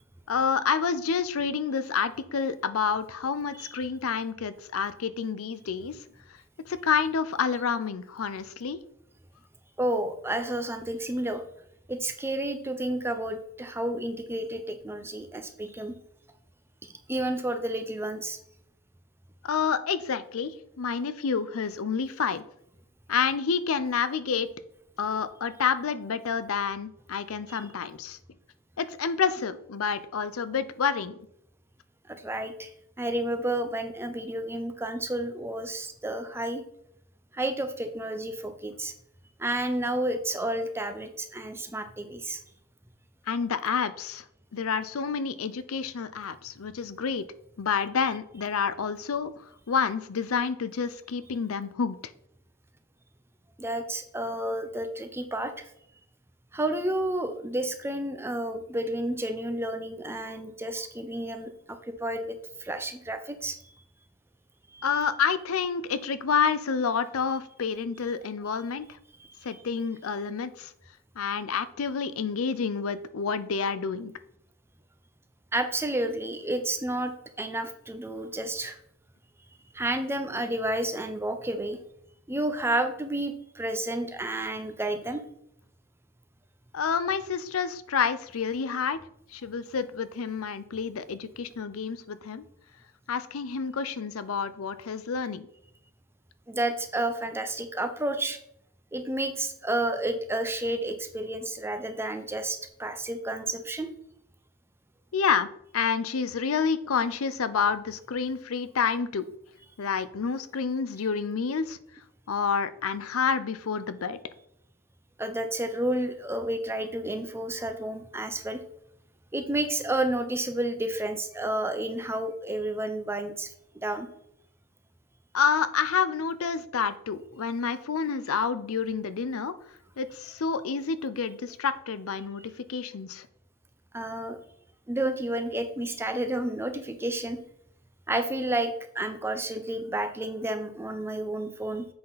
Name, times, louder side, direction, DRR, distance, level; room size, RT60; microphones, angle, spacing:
voice 1, 0.3-6.0 6.7-8.8 19.4-22.4 23.1-24.5 25.0-28.2 28.8-31.2 43.3-44.2 44.5-47.2 47.6-49.3 49.7-52.0 64.8-68.9 69.4-70.7 71.2-74.1 86.7-89.0 89.3-92.4 93.1-95.5 105.1-105.5 105.7-109.3 109.8-111.8 112.3-114.2 125.3-129.5 130.0-132.4 132.7-133.3, left 6 dB, 65° left, 14 dB, 0.5 m, -28 dB
voice 2, 9.8-11.4 11.9-16.0 16.8-18.4 27.5-27.6 32.1-32.7 33.0-36.6 37.3-38.9 39.4-42.4 53.6-55.7 56.5-63.6 64.7-64.9 69.2-69.6 75.5-77.1 77.4-78.8 79.7-81.8 82.3-85.2 96.5-98.4 98.9-103.9 115.2-118.6 119.3-124.1 133.9-134.4 134.9-137.4 138.1-141.9, right 1 dB, 10° right, 8 dB, 0.6 m, -31 dB
7.7 x 5.8 x 4.0 m, 0.74 s
head